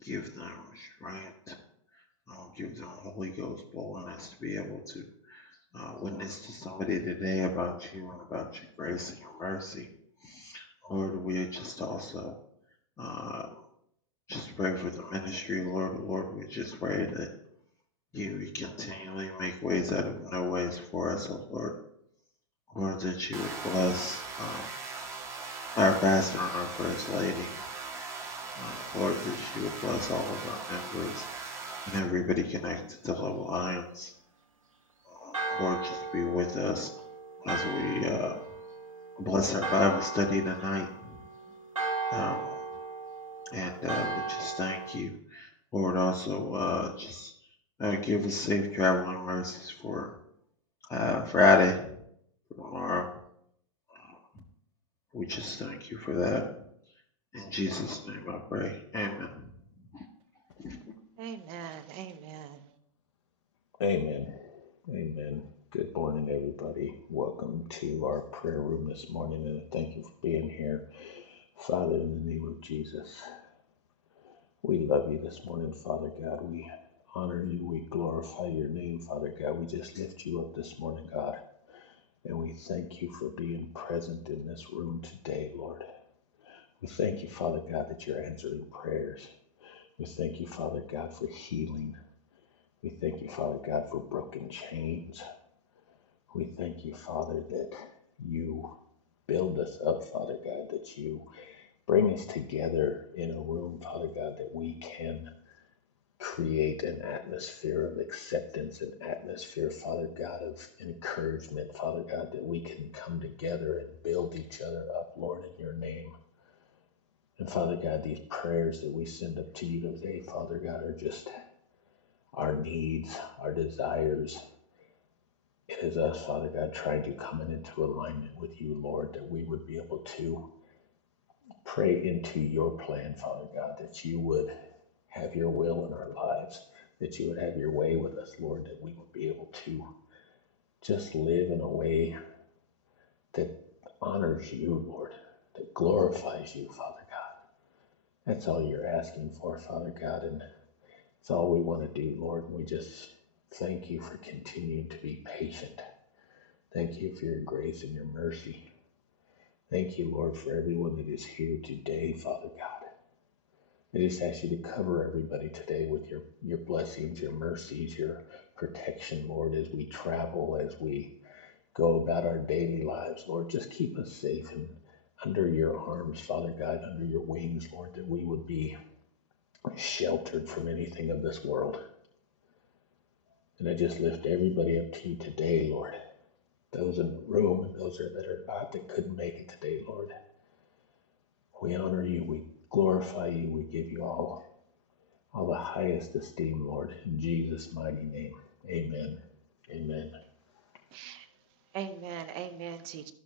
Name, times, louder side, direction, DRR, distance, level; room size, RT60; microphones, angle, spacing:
voice 1, 0.0-1.6 2.3-9.9 10.2-12.3 13.0-13.6 14.3-17.3 18.1-21.7 22.7-24.7 25.7-27.5 28.6-31.2 31.9-34.1 35.1-36.9 37.4-38.4 39.2-41.2 42.1-42.6 43.5-47.3 47.8-50.1 50.9-52.0 52.5-53.1 53.9-54.4 55.1-56.5 57.3-59.5 59.9-60.1 60.6-60.9, left 3 dB, 15° left, -1 dB, 0.8 m, -32 dB
sound 1, 23.3-32.0, right 4 dB, 15° right, 1.0 m, -40 dB
Church bell, 35.3-45.0, right 3 dB, 80° right, 0.8 m, -37 dB
voice 2, 61.2-62.8 200.9-201.3 201.7-203.1, right 8 dB, 30° right, 10 dB, 0.6 m, -41 dB
voice 3, 63.8-65.4 65.7-73.4 74.2-74.3 74.6-76.8 77.1-81.4 81.7-81.9 82.2-86.0 86.4-89.3 89.6-91.9 92.8-95.3 96.3-97.9 98.2-98.7 99.3-105.3 106.2-116.2 117.4-121.5 122.3-124.5 125.7-130.5 131.7-134.7 135.1-136.8 137.1-140.2 140.8-142.3 143.3-143.5 144.0-147.3 148.3-150.5 150.9-151.0 151.2-153.1 153.5-155.9 156.7-158.6 159.7-162.9 163.9-174.7 175.2-178.8 179.6-181.9 183.6-186.1 186.7-190.2 191.5-192.4 192.7-194.4 195.3-198.3 198.6-199.2 199.7-200.1, left 7 dB, 60° left, 5 dB, 0.6 m, -33 dB
13.5 x 6.0 x 2.2 m, 0.71 s
figure-of-eight pair, 100°, 17 cm